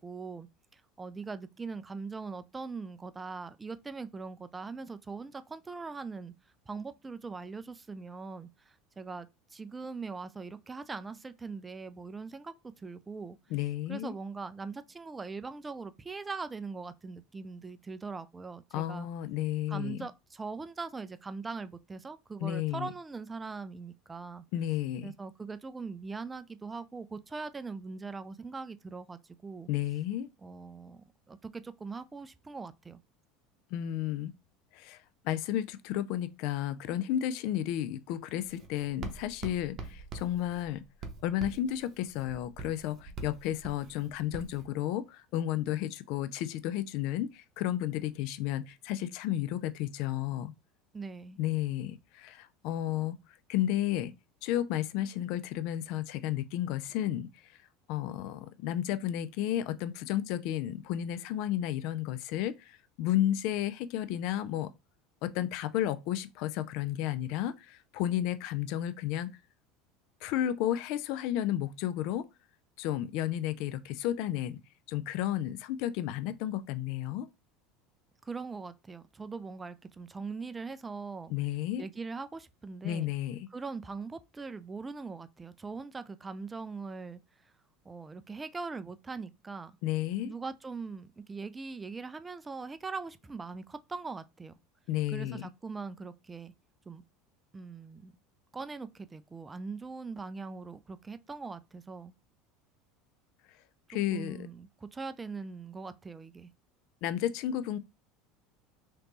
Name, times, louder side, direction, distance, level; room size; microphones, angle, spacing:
voice 1, 0.0-6.3 6.7-13.4 13.9-19.1 19.7-24.4 25.0-29.7 30.4-33.0 50.9-51.4 78.2-81.3 81.8-83.1 83.5-87.5 87.8-89.8 90.2-94.6 95.1-96.5 96.9-97.0 97.5-98.1 98.5-102.1 103.9-106.5, right 4 dB, 20° right, 0.3 m, -41 dB
voice 2, 13.5-14.1 18.7-20.0 22.4-22.9 24.5-25.1 29.7-30.3 33.7-34.3 34.7-35.0 35.2-40.8 41.2-50.5 51.4-53.2 53.5-54.1 54.4-57.3 57.9-64.7 65.2-69.3 70.2-72.3 72.8-74.6 74.9-77.3 81.3-81.9 82.8-83.5 89.8-90.3 94.9-95.5 103.9-104.5 107.0-107.8, left 12 dB, 65° left, 0.3 m, -32 dB
Writing, 38.4-44.7, right 3 dB, 45° right, 0.7 m, -44 dB
3.1 x 2.9 x 3.0 m
hypercardioid pair, 85°, 0 cm